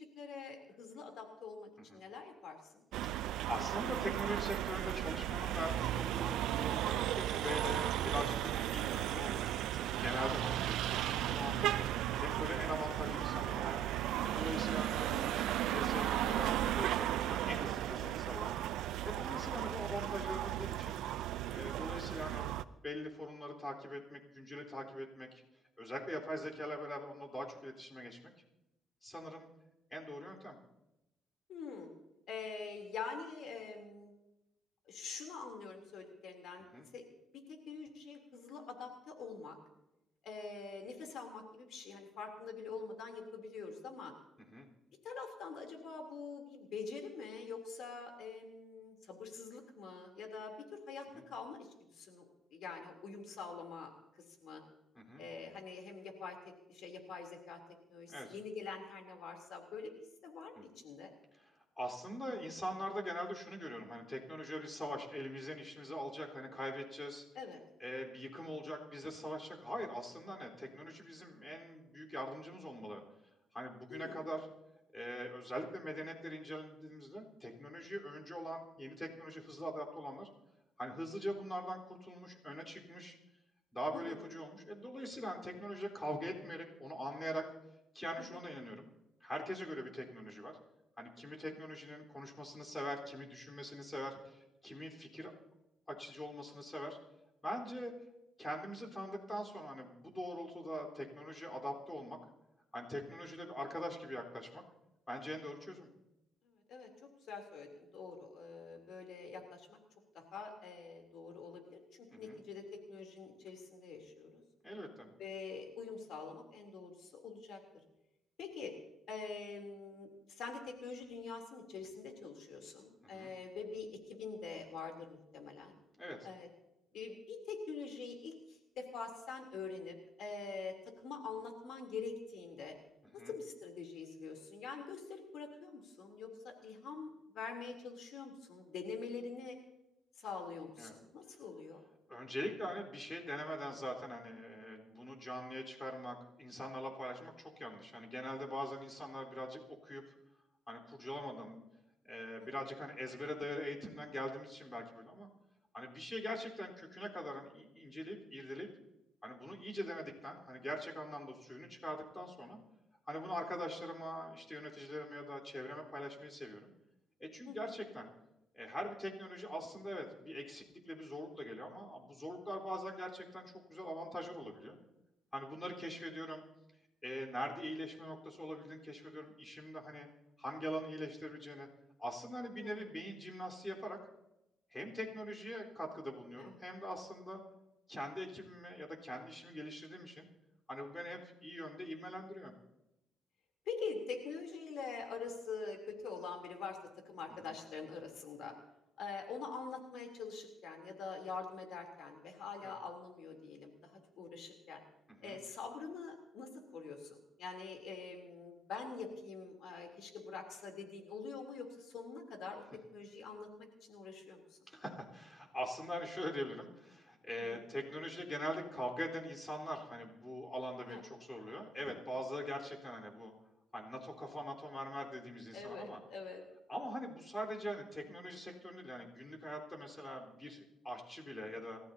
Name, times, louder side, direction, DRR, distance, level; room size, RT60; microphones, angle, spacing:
voice 1, 0.0-2.8 15.1-15.5 31.5-31.9 32.3-34.1 34.8-36.7 36.9-37.1 37.3-39.6 40.2-44.1 45.0-53.9 54.3-54.6 55.2-56.4 56.7-57.6 57.9-61.1 67.3-67.6 73.9-74.3 83.9-84.2 88.2-88.4 106.7-106.9 107.3-109.8 110.1-114.4 115.2-117.6 118.4-118.7 119.1-125.8 126.2-126.5 126.9-132.7 133.3-139.6 140.2-141.8 152.4-152.5 167.4-167.8 182.6-182.9 186.4-186.5 193.6-196.8 197.0-198.5 199.0-204.8 205.2-212.6 212.9-214.6 217.4-217.5 220.9-221.0 225.5-226.4, left 5 dB, 75° left, 3 dB, 3.3 m, -45 dB
sound 1, 2.9-22.6, right 12 dB, 85° right, 0.5 m, -35 dB
voice 2, 3.0-11.7 12.2-13.8 14.2-18.5 19.0-21.0 21.5-25.4 25.8-28.3 29.0-29.5 29.9-30.6 36.7-36.9 44.4-44.7 51.1-51.2 54.9-55.2 58.1-58.3 60.6-60.7 61.4-61.5 61.8-67.2 67.8-73.0 73.5-74.5 74.9-80.3 80.8-83.1 83.7-87.4 87.9-88.9 89.2-90.5 91.0-95.3 95.9-97.0 97.4-97.9 98.4-102.2 102.7-104.6 105.1-105.9 112.1-112.4 114.6-115.1 123.0-123.3 126.0-126.3 133.2-133.3 140.8-140.9 142.1-150.0 150.7-151.6 152.1-155.3 155.7-158.7 159.2-162.6 163.1-166.7 167.2-168.1 168.5-174.8 175.3-176.4 177.0-180.1 180.4-181.7 182.0-184.0 184.7-187.4 187.9-190.3 190.7-192.5 197.4-197.5 202.6-202.7 205.1-205.4 214.7-223.3 223.7-226.0 226.7-231.8, equal, 15° left, 1 dB, 4.1 m, -43 dB
28.5 x 14.5 x 2.8 m, 0.90 s
cardioid pair, 90°, 0 cm